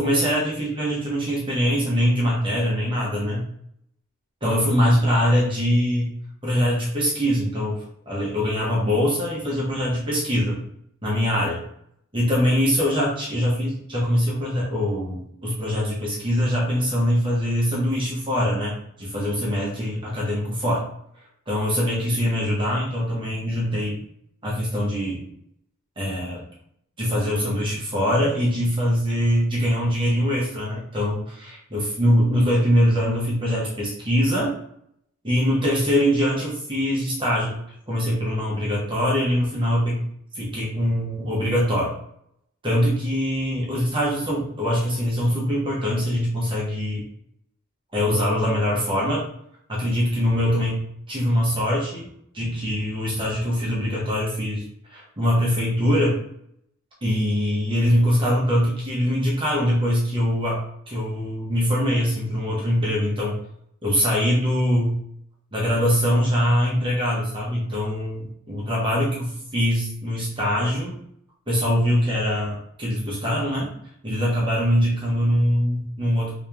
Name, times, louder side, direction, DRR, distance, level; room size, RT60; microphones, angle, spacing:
voice 1, 0.0-3.5 4.4-6.1 6.4-10.6 11.0-11.6 12.1-20.8 21.5-24.0 24.4-25.3 26.0-26.4 27.0-34.6 35.2-37.6 37.9-40.0 40.3-41.9 42.6-47.0 47.9-49.2 49.7-50.8 51.1-52.1 52.3-54.6 54.9-56.2 57.0-60.6 60.9-63.4 63.8-65.0 65.5-71.0 71.5-73.7 74.0-76.3, equal, 20° right, -5 dB, 1.0 m, -23 dB
3.2 x 2.9 x 3.5 m, 0.69 s
head